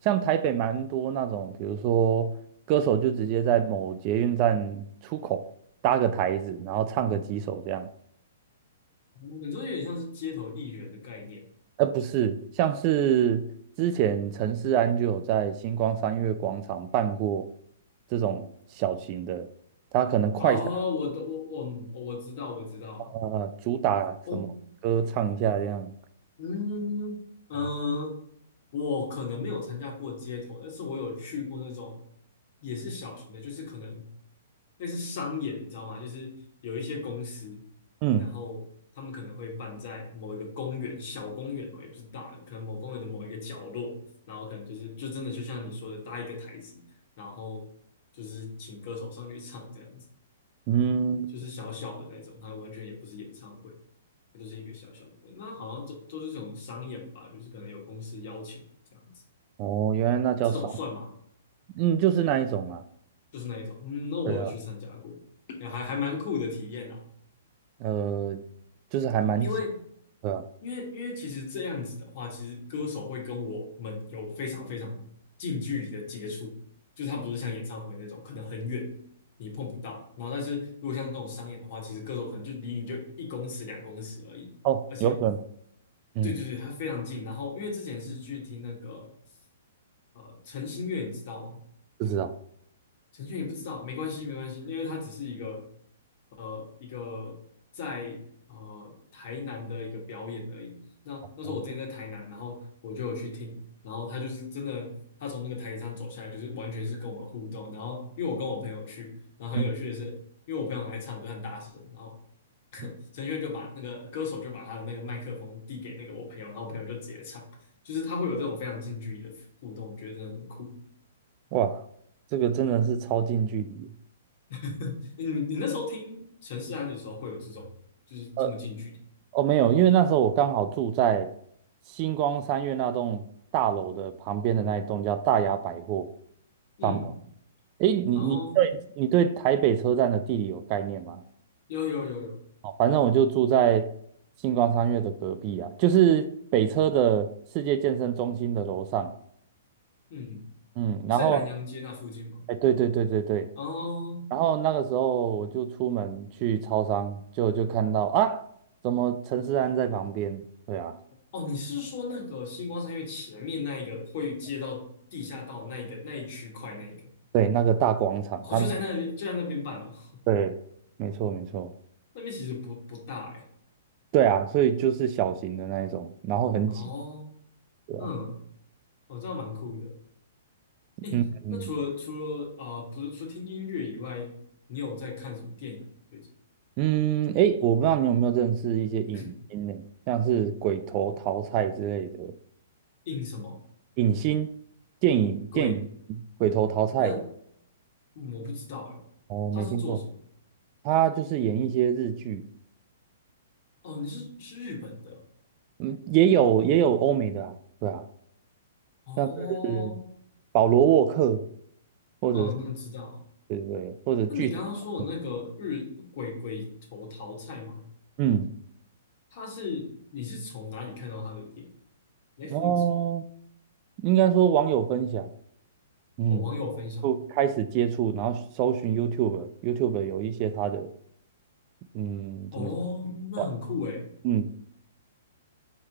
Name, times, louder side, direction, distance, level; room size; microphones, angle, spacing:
voice 1, 0.0-2.3 2.7-5.5 5.8-7.9 11.8-13.5 13.8-17.5 18.1-18.5 18.8-19.5 19.9-20.6 23.1-24.5 24.8-25.9 38.0-38.3 50.7-51.3 59.6-60.5 61.8-62.8 64.3-64.5 67.8-68.4 68.9-69.5 70.2-70.4 84.6-85.4 86.2-86.3 92.0-92.3 109.5-109.7 121.5-121.8 122.3-123.9 128.4-128.5 129.3-131.3 131.9-133.2 133.5-136.1 136.8-137.0 137.8-138.7 139.0-141.2 142.6-143.9 144.4-147.3 147.5-149.1 150.8-151.4 152.5-153.5 154.3-158.4 158.8-160.4 160.7-160.9 167.3-168.7 170.3-170.5 171.0-171.7 174.1-176.8 177.9-178.1 181.1-181.7 186.8-192.3 194.0-194.5 195.0-195.7 196.1-197.1 199.3-200.0 200.8-202.5 205.8-207.6 207.8-208.0 209.2-209.9 210.5-211.4 212.2-212.5 213.5-214.5 218.2-218.5 222.5-223.2 224.0-225.3 226.2-226.5 227.0-230.9 231.9-232.7 233.4-233.5 234.2-234.5, right 9 dB, 40° right, 0.3 m, -25 dB
voice 2, 9.2-11.4 20.4-23.2 24.3-24.5 26.4-27.2 27.5-28.2 28.7-32.0 32.6-34.1 34.8-36.3 36.6-37.6 38.2-38.6 38.9-44.0 44.3-46.9 47.2-47.7 48.1-50.0 51.3-53.8 54.3-58.6 58.9-59.1 60.4-61.1 63.3-65.2 65.5-67.1 69.4-69.8 70.6-75.0 75.4-76.6 77.0-78.9 79.4-84.6 84.9-85.2 86.2-89.1 90.1-91.6 93.1-95.7 96.4-97.4 97.7-98.2 98.5-100.8 101.0-110.1 110.5-112.2 112.7-117.4 117.8-120.7 124.5-127.7 128.1-129.0 136.8-137.1 138.1-138.7 141.7-142.4 150.1-150.5 151.1-152.4 153.6-154.3 161.3-164.9 165.1-167.1 168.4-170.1 172.1-173.4 176.7-177.4 178.0-178.4 179.1-179.9 181.0-184.4 184.7-186.3 189.1-189.3 193.0-193.6 195.5-195.8 197.0-197.3 198.1-199.0 199.5-200.1 203.8-205.2 209.1-210.1 212.3-213.2 214.3-217.8 219.3-221.7 222.4-222.8 226.3-227.1 232.5-234.1, left 4 dB, 50° left, 1.4 m, -35 dB
4.7 x 3.2 x 3.5 m
hypercardioid pair, 120°, 0 cm